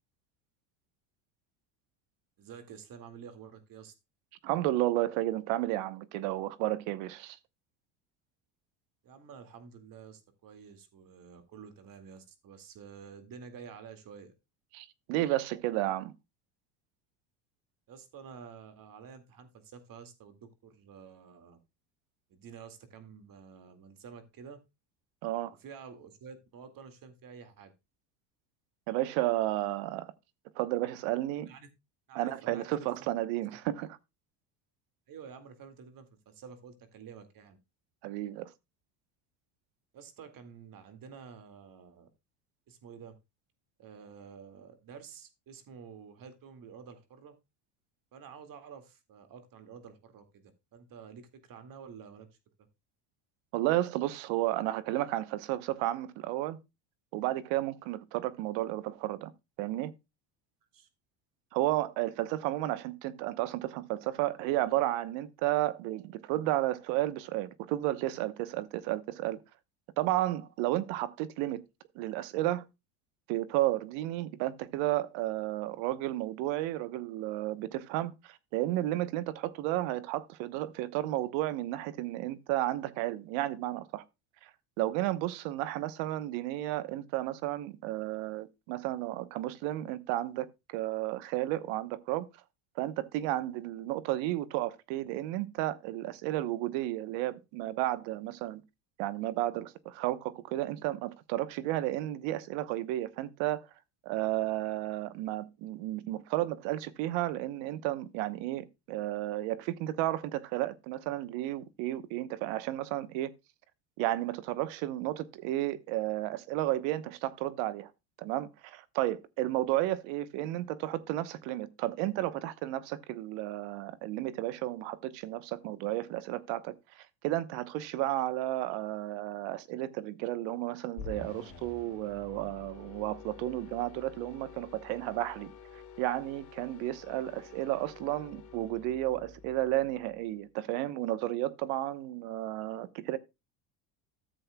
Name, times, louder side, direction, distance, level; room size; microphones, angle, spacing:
voice 1, 2.4-3.9 9.0-14.3 17.9-21.6 22.3-24.6 25.6-27.7 31.5-31.7 32.1-32.9 35.1-37.6 39.9-42.1 42.7-43.1 43.8-47.3 48.1-52.3 52.6-52.7 60.7-60.9, right 6 dB, 45° right, 2.1 m, -50 dB
voice 2, 4.4-7.4 14.7-16.1 25.2-25.6 28.9-30.1 30.5-31.5 32.1-34.0 38.0-38.5 53.5-56.6 57.1-59.3 59.6-59.9 61.5-69.4 70.0-71.6 71.9-72.6 73.3-84.0 84.4-84.5 84.8-92.3 92.8-98.6 99.0-103.7 104.0-113.3 114.0-117.9 118.2-143.2, right 15 dB, 70° right, 1.1 m, -32 dB
sound 1, 131.0-140.3, left 5 dB, 40° left, 2.7 m, -49 dB
14.0 x 7.7 x 2.2 m
supercardioid pair, 110°, 47 cm